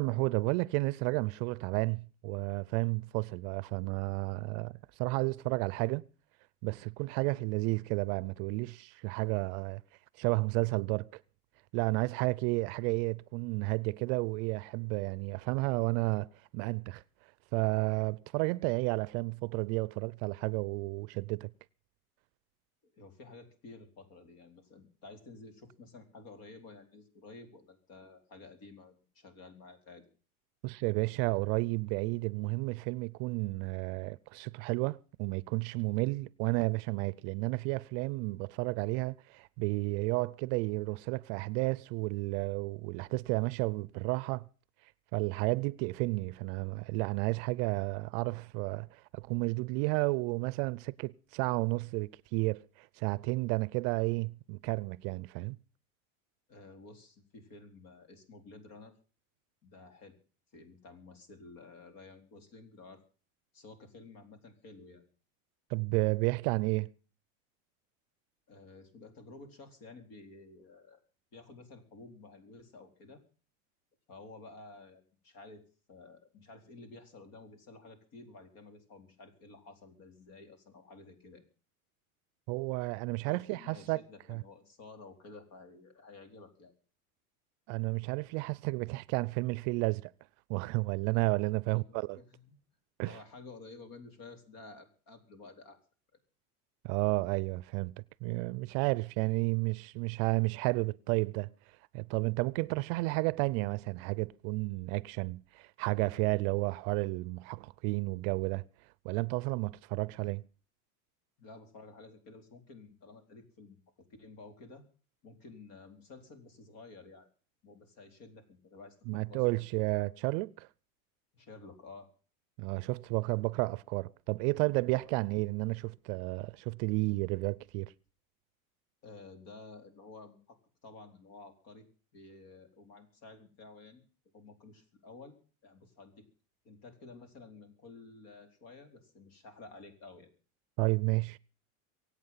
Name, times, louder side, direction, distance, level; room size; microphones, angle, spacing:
voice 1, 0.0-6.0 6.6-9.8 10.2-11.1 11.7-17.0 17.5-21.5 30.6-44.5 45.1-55.6 65.7-66.9 82.5-84.0 84.3-84.4 87.7-90.1 90.5-92.2 93.0-93.2 96.8-97.9 98.2-101.5 101.9-108.6 109.0-110.4 119.1-120.7 122.6-127.9 140.8-141.4, right 25 dB, 60° right, 0.7 m, -32 dB
voice 2, 22.9-30.0 56.5-58.9 59.6-60.2 60.5-63.0 63.5-65.0 66.4-66.6 68.5-71.0 71.3-73.2 74.1-75.6 75.9-81.4 83.2-86.7 91.7-92.5 93.0-95.8 111.4-113.8 114.2-114.8 115.2-117.3 117.6-119.7 121.3-122.1 127.0-127.1 129.0-130.6 130.8-131.9 132.1-134.0 134.3-135.4 135.6-136.3 136.6-140.3, left 3 dB, 50° left, 4.3 m, -52 dB
23.5 x 8.7 x 5.7 m
supercardioid pair, 110°, 43 cm